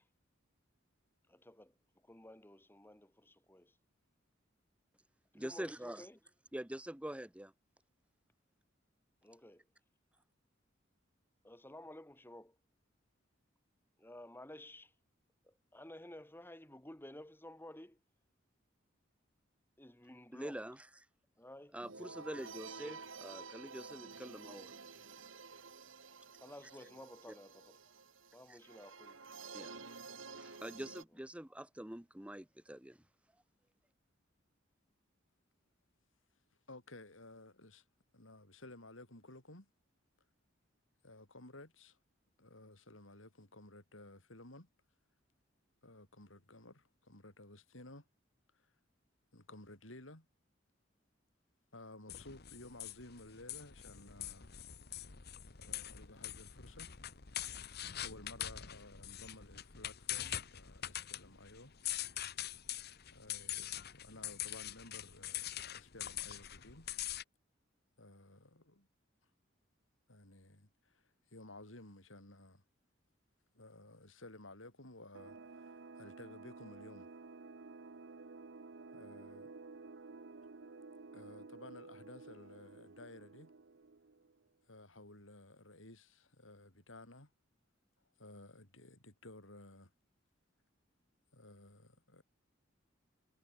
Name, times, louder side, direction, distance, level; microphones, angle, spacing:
voice 1, 1.3-1.7 2.0-3.8 5.3-6.2 9.2-9.7 11.4-12.6 14.0-14.9 15.4-18.0 19.8-20.6 21.4-21.8 22.8-23.0 26.4-27.8 28.3-29.2, left 1 dB, 10° left, 2.3 m, -53 dB
voice 2, 5.3-6.1 6.5-7.5 20.3-20.9 21.7-24.7 28.5-28.6 29.5-29.8 30.4-33.0, right 1 dB, 5° right, 0.8 m, -45 dB
sound 1, 21.8-31.0, right 4 dB, 85° right, 3.1 m, -51 dB
voice 3, 36.7-37.8 38.1-39.7 41.0-42.0 42.4-44.7 45.8-48.0 48.5-48.7 49.3-50.3 51.7-54.5 55.6-56.9 58.0-61.7 63.1-66.9 68.0-68.9 70.1-72.6 73.5-77.1 78.9-79.5 81.1-83.5 84.7-87.3 88.2-89.9 91.3-92.2, left 2 dB, 80° left, 5.7 m, -55 dB
sound 2, 52.1-67.2, left 12 dB, 55° left, 1.3 m, -44 dB
sound 3, 75.1-84.5, right 3 dB, 65° right, 0.8 m, -53 dB
head